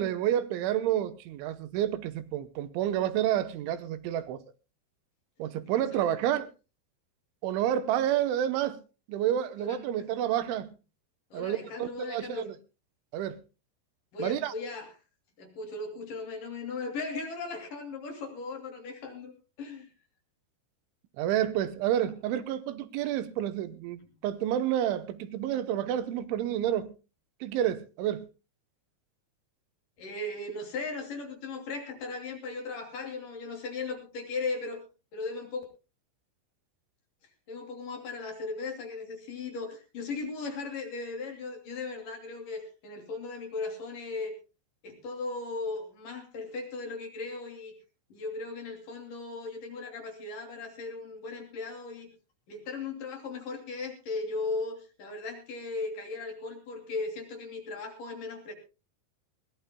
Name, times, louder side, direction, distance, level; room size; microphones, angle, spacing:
voice 1, 0.0-4.4 5.4-6.5 7.4-8.8 9.1-10.7 11.3-12.5 13.1-13.4 14.2-14.5 21.2-26.9 27.4-28.3, right 11 dB, 85° right, 3.4 m, -29 dB
voice 2, 5.8-6.1 9.6-9.8 11.3-12.5 14.1-14.9 15.4-19.9 30.0-34.8 35.1-35.6 37.5-44.3 44.8-47.7 48.1-52.1 52.5-58.5, left 3 dB, 50° left, 4.1 m, -37 dB
21.5 x 17.5 x 2.2 m
omnidirectional pair, 5.3 m